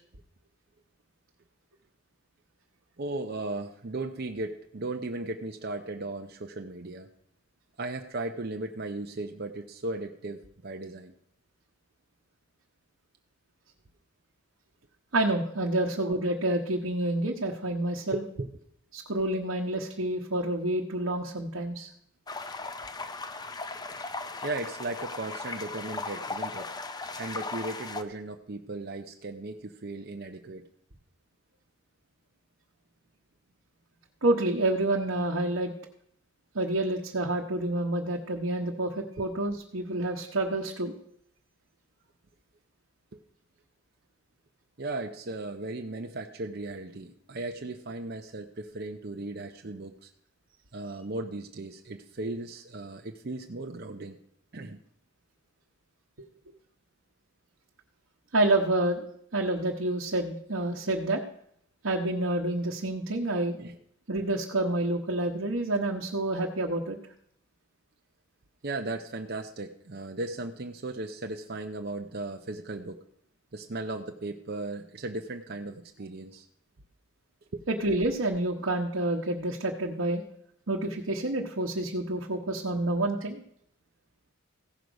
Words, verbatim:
Oh, uh, don't we get don't even get me started on social media. I have tried to limit my usage, but it's so addictive by design. I know, and they are so good at uh, keeping you engaged. I find myself scrolling mindlessly for way too long sometimes. Yeah, it's like a constant dopamine hit, isn't it? And the curated version of people lives can make you feel inadequate. Totally, everyone uh, highlight a real. It's uh, hard to remember that uh, behind the perfect photos, people have struggles too. Yeah, it's a very manufactured reality. I actually find myself preferring to read actual books uh, more these days. It feels uh, it feels more grounding. I love uh, I love that you said uh, said that. I've been uh, doing the same thing. I rediscover my local libraries, and I'm so happy about it. Yeah, that's fantastic. Uh, there's something so just satisfying about the physical book. The smell of the paper, it's a different kind of experience. It really is, and you can't uh, get distracted by notification. It forces you to focus on the one thing.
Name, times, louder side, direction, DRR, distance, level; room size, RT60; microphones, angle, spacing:
voice 1, 3.0-7.1 7.8-11.1 18.1-18.5 24.4-26.7 27.2-30.6 39.2-39.3 43.1-43.2 44.8-50.1 50.7-54.2 54.5-54.8 63.6-63.8 68.6-73.0 73.5-76.4 77.5-77.7, right 2 dB, 50° right, 4 dB, 0.7 m, -36 dB
voice 2, 15.1-18.2 18.9-21.9 34.2-35.7 36.5-40.9 56.2-56.3 58.3-59.0 59.3-61.2 61.8-63.6 64.1-67.0 77.7-80.2 80.7-83.4, right 2 dB, 75° right, -1 dB, 1.1 m, -28 dB
sound 1, 22.3-28.0, left 3 dB, 20° left, 0.6 m, -37 dB
16.0 x 6.4 x 5.2 m, 0.69 s
head